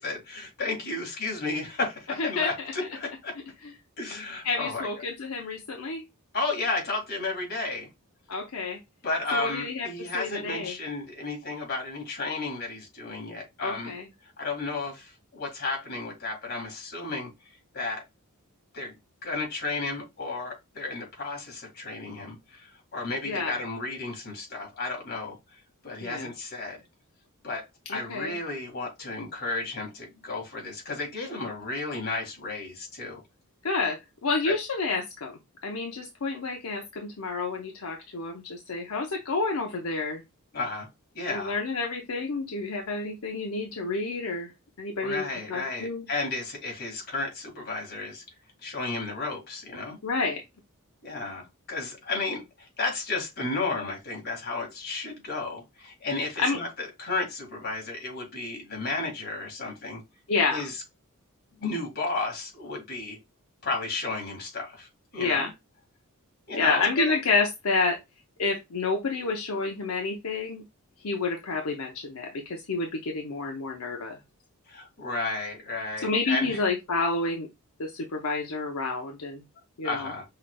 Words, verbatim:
said, "Thank you, excuse me," and left. Have you Oh my god. spoken to him recently? Oh, yeah, I talk to him every day, Okay. but, So what did um, he have he to say hasn't today? mentioned anything about any training that he's doing yet. Um, Okay. I don't know if what's happening with that, but I'm assuming that they're gonna train him or they're in the process of training him, or maybe they got Yeah. him reading some stuff. I don't know, but he Yeah. hasn't said. But I Okay. really want to encourage him to go for this because they gave him a really nice raise too. Good. Well, you But should ask him. I mean, just point blank ask him tomorrow when you talk to him. Just say, "How's it going over there? uh You yeah, learning everything? Do you have anything you need to read or anybody you can right, talk right. to?" And is if his current supervisor is showing him the ropes, you know? Right. Yeah, because I mean, that's just the norm. I think that's how it should go. And if it's I'm not the current supervisor, it would be the manager or something. yeah. His new boss would be probably showing him stuff, you know? Yeah. You Yeah, know, it's I'm gonna guess that if nobody was showing him anything, he would have probably mentioned that because he would be getting more and more nervous. right, So right. maybe And he's like following the supervisor around and, you know, uh-huh.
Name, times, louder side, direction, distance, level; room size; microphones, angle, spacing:
voice 1, 0.0-3.4 4.0-4.9 6.3-7.9 9.0-13.9 14.4-17.3 17.7-18.0 18.7-18.9 19.2-25.4 25.8-26.8 27.4-27.6 27.9-33.2 34.5-34.6 40.5-40.9 41.2-41.6 45.0-48.2 48.6-50.0 51.0-60.0 60.5-60.8 61.6-63.2 63.6-64.9 65.1-65.5 66.5-67.2 74.7-76.6 79.8-80.3, left 3 dB, 45° left, 1.9 m, -33 dB
voice 2, 2.2-2.5 4.4-6.0 8.3-8.8 9.3-9.9 10.1-10.7 13.6-14.1 23.2-23.6 26.0-26.3 27.9-28.3 33.6-35.3 35.6-40.2 41.3-44.5 44.8-46.1 50.0-50.4 56.4-56.6 60.3-60.7 65.2-65.5 66.5-68.0 68.4-70.6 71.0-74.2 76.0-77.5 77.8-79.4 79.8-80.1, left 3 dB, 75° left, 0.7 m, -29 dB
5.7 x 3.2 x 2.2 m
head